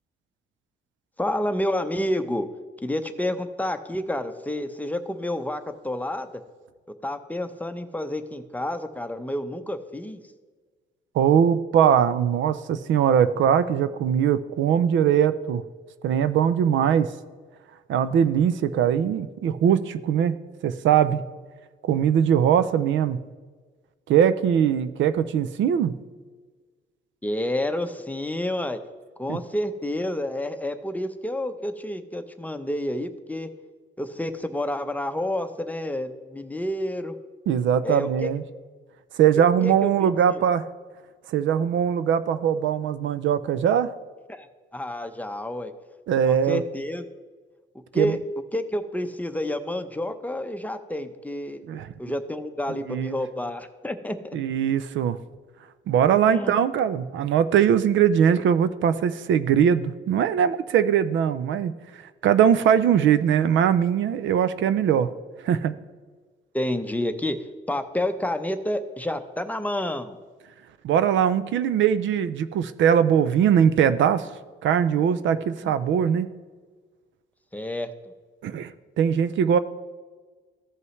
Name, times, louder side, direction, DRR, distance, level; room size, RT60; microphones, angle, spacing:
voice 1, 1.2-2.5 2.8-6.4 7.0-10.2 27.2-28.8 29.2-33.5 34.0-37.2 37.8-38.3 39.4-40.4 44.3-44.5 44.7-45.7 46.2-47.1 47.9-48.2 48.5-51.6 52.0-54.4 56.2-56.5 66.5-70.2 75.3-75.7 77.5-77.9, left 1 dB, 10° left, 8 dB, 0.7 m, -29 dB
voice 2, 11.1-15.6 16.0-17.1 17.9-20.4 20.6-21.3 21.8-23.2 24.1-25.9 29.3-29.4 37.5-38.4 39.2-40.7 41.3-43.9 46.1-46.6 47.9-48.2 51.7-51.9 52.9-53.2 54.3-55.2 55.9-65.1 65.4-65.7 70.8-74.3 74.6-76.3 78.4-79.6, right 8 dB, 75° right, 13 dB, 0.5 m, -21 dB
15.0 x 5.4 x 3.2 m, 1.4 s
cardioid pair, 90°, 20 cm